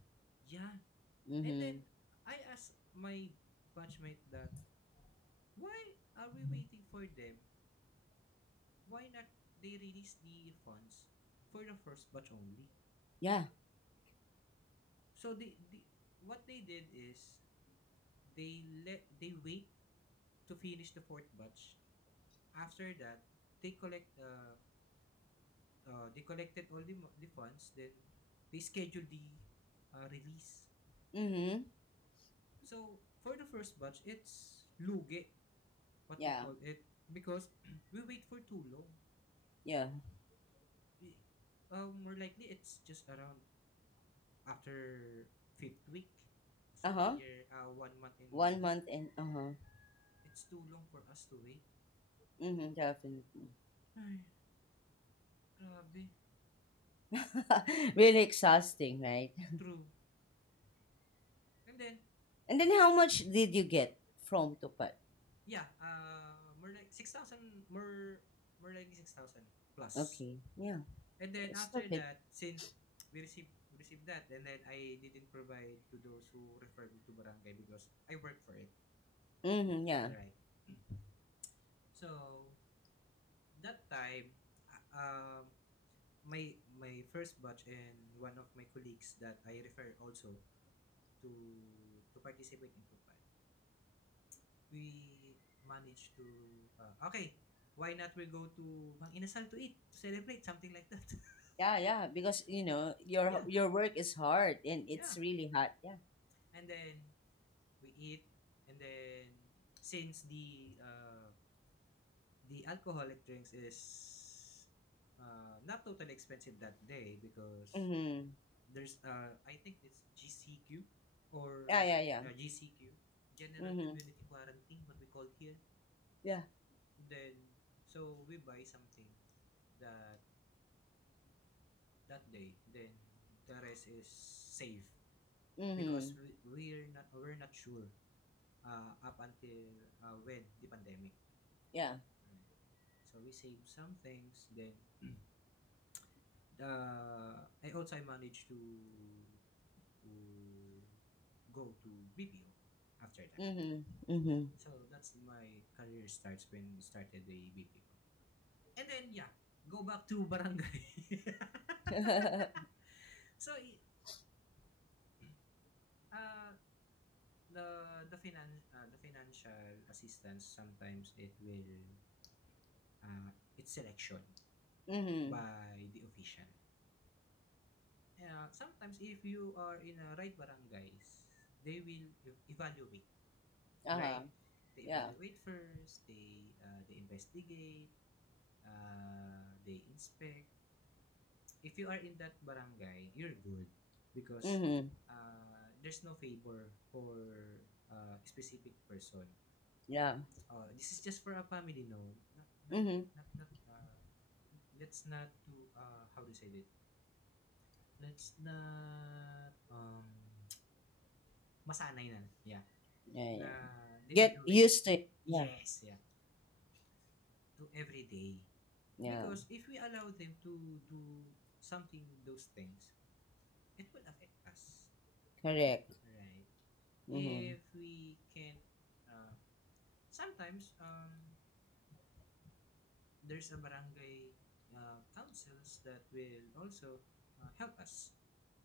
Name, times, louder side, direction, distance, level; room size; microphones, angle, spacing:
voice 1, 0.4-0.8 1.4-1.9 2.2-3.4 3.7-4.5 5.6-7.5 8.9-9.3 9.6-11.1 11.5-12.7 15.2-15.8 16.2-17.4 18.2-19.6 20.5-21.7 22.5-23.2 23.6-24.9 25.8-28.1 28.5-29.4 29.9-30.7 32.6-35.3 36.1-36.8 37.1-39.0 41.0-41.2 41.7-43.4 44.5-45.3 45.6-46.3 46.7-48.6 49.0-51.6 54.0-54.3 55.6-56.1 59.6-59.9 61.7-62.0 63.1-63.3 65.5-68.2 68.6-69.5 69.8-70.2 71.2-72.7 73.1-78.7 80.1-80.3 80.7-81.1 81.9-82.6 83.5-84.4 84.7-85.5 86.2-90.4 91.2-93.2 94.7-97.4 97.8-101.5 102.2-102.4 103.2-103.5 104.9-105.2 106.5-107.1 107.8-108.2 108.7-111.4 112.4-114.7 115.2-117.9 118.7-120.8 121.3-121.9 122.2-123.0 123.3-125.6 127.0-127.6 127.9-129.2 129.8-130.2 132.1-134.9 135.8-137.9 138.6-141.1 142.2-142.4 143.1-145.2 146.6-149.4 150.0-151.0 151.5-152.5 153.0-153.4 154.6-157.7 158.8-159.4 159.6-163.8 165.2-165.4 166.1-166.6 167.5-172.0 173.0-173.3 173.7-174.3 175.3-176.5 178.2-183.0 183.9-184.2 184.8-187.9 188.6-190.4 191.6-193.7 194.1-194.6 195.1-198.6 198.9-199.3 200.5-202.8 203.1-204.1 204.5-206.6 208.0-210.5 211.7-212.7 213.3-214.7 215.3-216.0 216.7-216.8 217.6-218.4 219.0-221.3 221.6-222.9 223.9-224.1 224.4-224.9 226.0-226.4 227.1-228.6 229.1-229.4 230.1-231.4 233.2-234.3 234.7-237.0 237.4-238.1, left 3 dB, 65° left, 1.1 m, -51 dB
voice 2, 1.3-1.7 6.4-6.6 13.2-13.5 31.1-31.7 36.2-36.5 39.7-40.0 46.8-47.2 48.3-49.6 52.4-53.5 57.1-59.6 62.5-63.9 64.3-64.9 70.0-70.8 71.9-72.0 79.4-80.2 101.6-106.0 117.7-118.3 121.7-122.3 123.6-124.0 126.2-126.4 135.6-136.1 141.7-142.0 153.4-154.5 161.9-162.5 164.1-164.2 174.9-175.4 183.8-184.2 184.8-185.1 194.4-194.9 199.9-200.3 202.7-203.1 213.1-213.5 214.1-215.0 215.3-215.5 219.0-219.3 225.4-225.8 227.1-227.5, left 3 dB, 30° left, 0.5 m, -34 dB
8.7 x 4.5 x 4.4 m
head